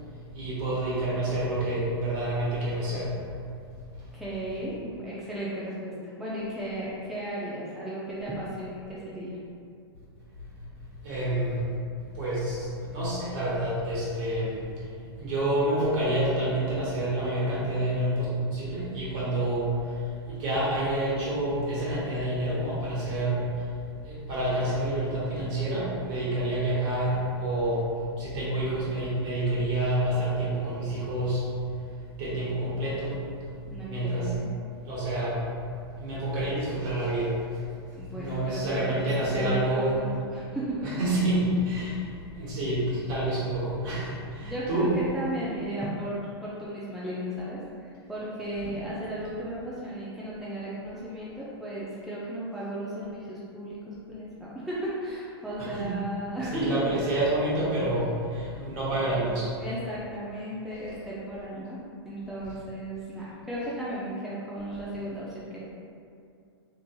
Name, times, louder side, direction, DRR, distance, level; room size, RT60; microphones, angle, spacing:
voice 1, 0.3-3.1 11.0-11.8 12.1-14.9 15.2-23.6 24.0-27.9 28.2-31.5 32.2-33.3 33.8-34.3 34.8-35.5 36.0-37.6 38.1-40.0 40.8-44.9 55.6-55.9 56.4-59.5, right 1 dB, 50° right, -8 dB, 1.4 m, -28 dB
voice 2, 4.1-9.4 33.7-34.5 37.9-38.9 39.3-40.8 44.4-56.7 59.6-61.8 62.0-65.7, right 1 dB, ahead, -8 dB, 0.4 m, -35 dB
3.5 x 2.8 x 2.2 m, 2.4 s
hypercardioid pair, 115°, 14 cm